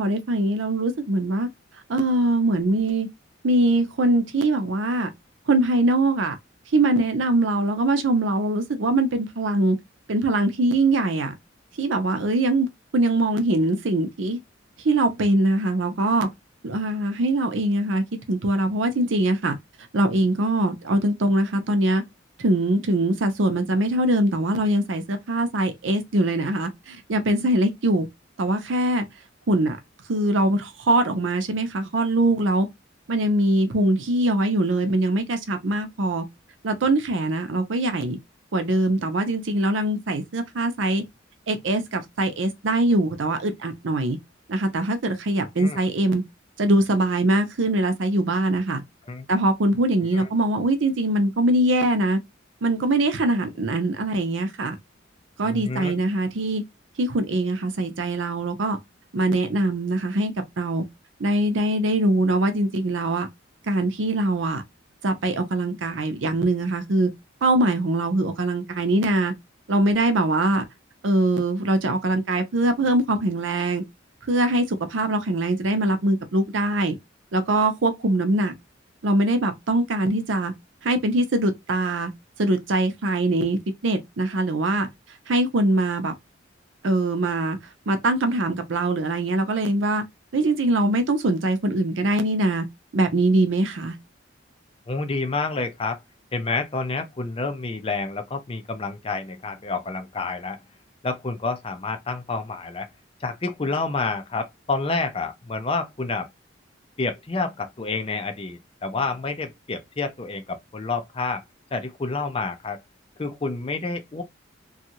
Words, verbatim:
พอได้ฟังอย่างงี้เรารู้สึกเหมือนว่า เออ เหมือนมี มีคนที่แบบว่า คนภายนอกอะ ที่มาแนะนำเรา แล้วก็มาชมเรา เรารู้สึกว่ามันเป็นพลัง เป็นพลังที่ยิ่งใหญ่อะ ที่แบบว่า เฮ้ย ยัง คุณยังมองเห็นสิ่งที่ ที่เราเป็นน่ะค่ะ แล้วก็ อ่า ให้เราเองอะค่ะคิดถึงตัวเรา เพราะว่าจริง ๆ อะค่ะ เราเองก็ เอาตรง ๆ นะคะ ตอนเนี้ย ถึง ถึงสัดส่วนมันจะไม่เท่าเดิม แต่ว่าเรายังใส่เสื้อผ้าไซซ์เอสอยู่เลยนะคะ ยังเป็นไซซ์เล็กอยู่ แต่ว่าแค่หุ่นน่ะ คือเราคลอดออกมา ใช่ไหมคะ คลอดลูกแล้วมันยังมีพุงที่ย้อยอยู่เลย มันยังไม่กระชับมากพอ แล้วต้นแขนอะเราก็ใหญ่กว่าเดิม แต่ว่าจริง ๆ แล้วยังใส่เสื้อผ้าไซซ์เอ็กซ์เอสกับไซซ์เอสได้อยู่ แต่ว่าอึดอัดหน่อยนะคะ แต่ถ้าเกิดขยับเปอื็นไซม ซ์เอ็มจะดูสบายมากขึ้นเวลาไซซ์อยู่บ้านน่ะค่ะ อือฮึ แต่พอคุณพูดอย่างงี้ เราก็มองว่า อุ๊ย จริง ๆ มันก็ไม่ได้แย่นะ มันก็ไม่ได้ขนาดนั้น อะไรอย่างเงี้ยค่ะ ก็ดีใจอือฮึ นะคะที่ ที่คุณเองอะค่ะใส่ใจเรา แล้วก็มาแนะนำนะคะให้กับเราได้ ได้ ได้รู้เนาะว่า จริง ๆ แล้วอะ การที่เราอะจะไปออกกำลังกายอย่างหนึ่งอะค่ะ คือเป้าหมายของเราคือออกกำลังกายนี่นา เราไม่ได้แบบว่า เอ่อ เราจะออกกำลังกายเพื่อเพิ่มความแข็งแรง เพื่อให้สุขภาพเราแข็งแรง จะได้มารับมือกับลูกได้ แล้วก็ควบคุมน้ำหนัก เราไม่ได้แบบต้องการที่จะให้เป็นที่สะดุดตา สะดุดใจใครในฟิตเนสนะคะ หรือว่าให้คนมาแบบ เอ่อ มา มาตั้งคำถามกับเรา หรืออะไรอย่างเงี้ย เราก็เลยว่า เฮ้ย จริง ๆ เราไม่ต้องสนใจคนอื่นก็ได้นี่นา แบบนี้ดีไหมคะ? โอ้ ดีมากเลยครับ เห็นไหมตอนเนี้ยคุณเริ่มมีแรง แล้วก็มีกำลังใจในการไปออกกำลังกายแล้ว แล้วคุณก็สามารถตั้งเป้าหมายแล้ว จากที่คุณเล่ามาอะครับ ตอนแรกอะเหมือนว่าคุณน่ะเปรียบเทียบกับตัวเองในอดีต แต่ว่าไม่ได้เปรียบเทียบตัวเองกับคนรอบข้าง จากที่คุณเล่ามาอะครับ คือคุณไม่ได้ อุ๊บ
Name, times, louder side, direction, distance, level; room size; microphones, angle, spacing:
voice 1, 0.0-1.5 1.9-3.1 3.4-5.1 5.5-6.4 6.7-9.8 10.1-11.3 11.8-12.7 12.9-14.4 14.8-16.3 16.6-19.5 19.9-22.0 22.4-28.1 28.4-29.1 29.5-29.8 30.1-32.7 33.1-36.3 36.6-38.2 38.5-41.0 41.5-44.2 44.5-46.2 46.6-48.8 49.3-52.2 52.6-54.8 55.4-56.6 57.0-58.8 59.1-60.8 61.2-63.3 63.7-64.6 65.0-67.1 67.4-69.3 69.7-70.6 71.0-73.8 74.3-76.9 77.3-78.5 79.0-80.5 80.8-82.1 82.4-84.9 85.3-86.1 86.8-87.6 87.9-90.0 90.3-92.7 92.9-94.0, right 1 dB, 75° right, 0.6 m, -22 dB
voice 2, 55.4-55.9 94.9-96.0 96.3-100.6 101.0-102.9 103.2-106.3 107.0-111.4 111.7-112.8 113.2-114.2, left 3 dB, 30° left, 0.5 m, -29 dB
2.6 x 2.4 x 2.8 m
head